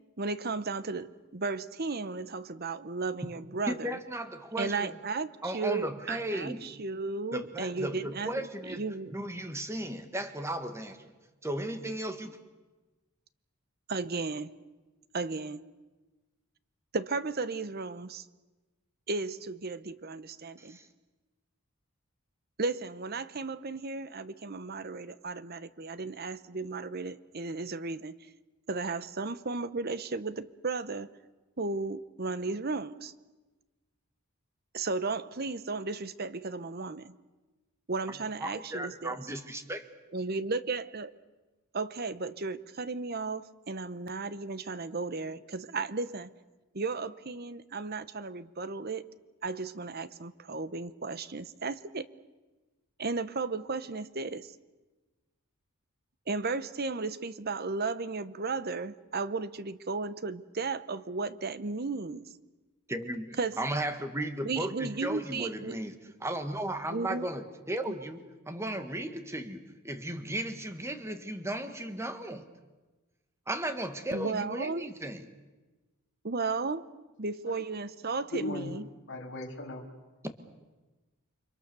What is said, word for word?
when it comes down to the verse ten, when it talks about loving your brother. That's not the question. And I asked you, on the page, I asked you, the, and you the, didn't the question answer, is, you, do you sin? That's what I was answering. So anything else you... Again, again, the purpose of these rooms is to get a deeper understanding. Listen, when I came up in here, I became a moderator automatically. I didn't ask to be a moderator, and it is a reason. Because I have some form of relationship with the brother who run these rooms. So don't, please don't disrespect because I'm a woman. What I'm trying to ask you is this. I'm disrespecting. When we look at the, okay, but you're cutting me off, and I'm not even trying to go there. Because, I listen, your opinion, I'm not trying to rebuttal it. I just want to ask some probing questions. That's it. And the probing question is this. In verse ten, when it speaks about loving your brother, I wanted you to go into a depth of what that means. Can you? I'm gonna have to read the we, book to show you what it means. I don't know. I'm mm-hmm. not gonna tell you. I'm gonna read it to you. If you get it, you get it. If you don't, you don't. I'm not gonna tell well, you anything. Well, before you insulted me, right away,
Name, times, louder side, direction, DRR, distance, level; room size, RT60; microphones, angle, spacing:
voice 1, 0.2-4.0 4.6-9.1 13.9-14.5 15.1-15.6 16.9-18.2 19.1-20.8 22.6-28.1 28.7-31.1 31.6-33.1 34.7-37.1 37.9-39.2 40.1-41.1 41.7-46.3 46.7-49.1 49.4-52.1 53.0-54.5 56.3-62.3 63.4-63.6 64.4-65.8 66.9-67.3 74.1-74.9 76.2-76.9 77.2-78.8, right 3 dB, 45° right, 14 dB, 0.9 m, -34 dB
voice 2, 3.7-5.0 5.4-6.6 7.3-8.8 9.1-11.1 11.4-12.4 20.6-20.9 38.4-39.8 62.9-65.9 66.2-72.5 73.5-75.2 80.2-80.3, right 1 dB, 10° right, 8 dB, 1.7 m, -35 dB
voice 3, 78.0-78.7 79.1-79.8, left 1 dB, 55° left, 0 dB, 3.2 m, -37 dB
30.0 x 24.5 x 7.0 m, 1.2 s
head